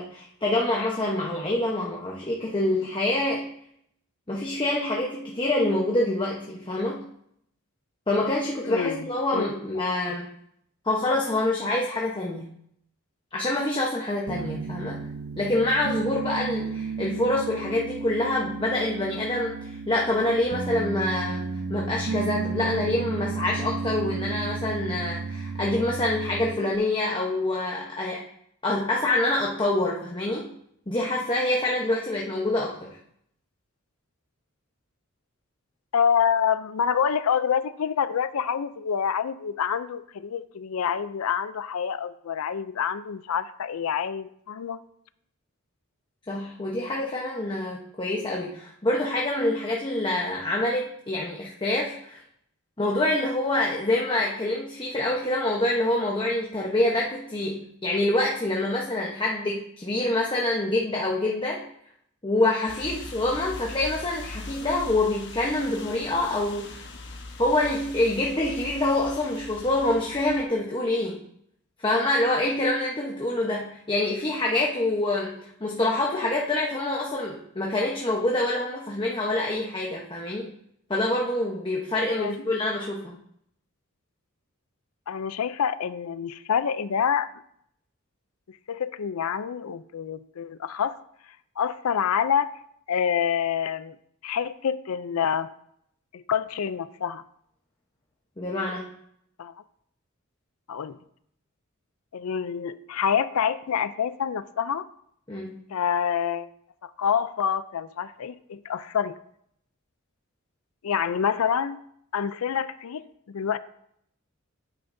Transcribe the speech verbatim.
تجمع مثلا مع العيلة مع معرفش ايه، كانت الحياة مفيش فيها الحاجات الكتيرة اللي موجودة دلوقتي، فاهمة؟ فما كانش كنت بحس ان امم هو م- ما هو خلاص هو مش عايز حاجة تانية عشان مفيش اصلا حاجة تانية، فاهمة؟ لكن مع ظهور بقى ال- الفرص والحاجات دي كلها بدأ البني آدم لا طب انا ليه مثلا ما ما بقاش كذا، طب لا انا ليه ما اسعاش اكتر وان انا مثلا اجيب مثلا الحاجة الفلانية او أ- اسعى ان انا اتطور، فاهماني؟ دي حاسة هي فعلا دلوقتي بقت موجودة اكتر. آه، ما انا بقول لك اه دلوقتي الجيل بتاع دلوقتي عايز عايز يبقى عنده كارير كبير، عايز يبقى عنده حياة اكبر، عايز يبقى عنده مش عارفة ايه، عايز فاهمة. صح، ودي حاجة فعلا كويسة قوي. برضو حاجة من الحاجات اللي عملت يعني اختلاف، موضوع اللي هو زي ما اتكلمت فيه في الاول كده، موضوع اللي هو موضوع التربيه ده، كنت يعني الوقت لما مثلا حد كبير مثلا جد او جده وحفيد صغنن، فتلاقي مثلا الحفيد ده هو بيتكلم بطريقه، او هو ال- الجد الكبير ده هو اصلا مش وصلان، هو مش فاهم انت بتقول ايه، فاهمه؟ اللي هو ايه الكلام اللي انت بتقوله ده؟ يعني في حاجات ومصطلحات وحاجات طلعت هم اصلا ما كانتش موجوده ولا هم فاهمينها ولا اي حاجه، فاهماني؟ فده برضو بفرق من الفيديو اللي انا بشوفها. انا شايفة ان الفرق ده specifically يعني وبالاخص اثر على آه، حتة الكالتشر نفسها. بمعنى؟ فاهمة؟ هقول لك الحياة بتاعتنا اساسا نفسها مم. كثقافة كمش عارفة ايه اتأثرت. يعني مثلا أمثلة كتير دلوقتي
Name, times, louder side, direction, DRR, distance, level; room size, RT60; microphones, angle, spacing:
voice 1, 0.0-3.5 4.3-7.0 8.1-10.3 10.8-12.5 13.3-15.0 15.4-21.4 21.7-28.2 28.6-30.5 30.9-32.9 46.3-52.2 52.8-61.6 62.2-66.8 67.4-71.2 71.8-80.5 80.9-83.2 98.4-98.9 105.3-105.5, left 2 dB, 25° left, -2 dB, 1.0 m, -26 dB
voice 2, 8.7-9.5 35.9-44.8 82.2-82.4 85.1-87.3 88.7-91.0 91.6-92.5 92.9-94.0 94.2-95.5 96.1-97.2 99.4-99.5 100.7-101.0 102.1-104.8 105.7-106.5 107.0-109.1 110.8-111.8 112.1-113.6, left 7 dB, 80° left, 15 dB, 0.5 m, -27 dB
Piano, 14.3-26.8, right 4 dB, 80° right, 0.6 m, -33 dB
sound 1, 62.7-70.4, left 3 dB, 55° left, 1.1 m, -41 dB
9.3 x 9.0 x 2.7 m, 0.71 s
head